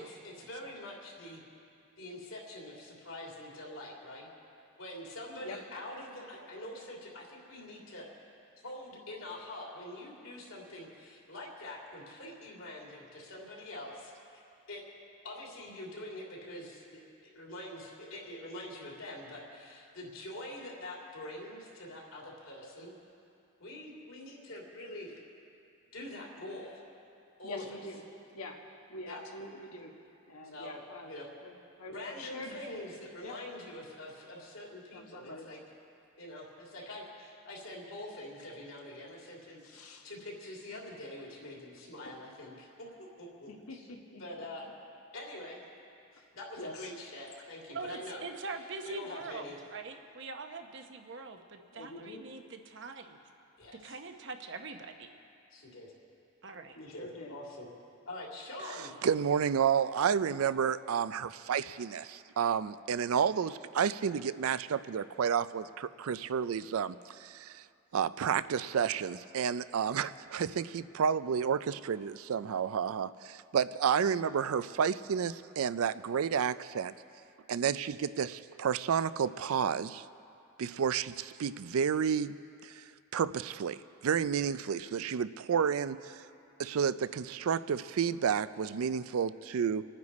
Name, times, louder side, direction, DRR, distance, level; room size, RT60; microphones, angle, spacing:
voice 1, 0.0-1.4 2.0-4.3 4.8-8.0 8.6-14.4 14.7-14.8 15.2-22.9 23.6-25.2 25.9-26.8 27.4-27.7 29.1-29.2 30.5-31.3 31.9-35.6 36.2-42.7 43.2-43.8 44.2-44.6 45.1-45.6 46.1-48.2 48.8-49.6 53.6-53.9 55.5-55.9 56.8-57.7 58.1-58.9, left 1 dB, 65° left, -3 dB, 3.1 m, -45 dB
voice 2, 27.4-28.0 28.3-28.6 28.9-29.9 30.3-31.1 31.4-32.6 33.2-33.4 34.9-35.5 39.6-40.1 42.0-42.2 43.5-44.2 46.6-46.9 51.7-52.3 56.7-57.3, left 2 dB, 85° left, 1 dB, 1.7 m, -45 dB
voice 3, 47.7-53.2 53.8-55.1 56.4-56.8, right 4 dB, 55° right, 5 dB, 0.9 m, -43 dB
voice 4, 59.0-67.6 67.9-76.9 77.5-80.0 80.6-82.4 82.6-82.8 83.1-86.2 86.6-89.8, right 7 dB, 75° right, 15 dB, 0.4 m, -31 dB
28.0 x 9.7 x 4.2 m, 2.6 s
head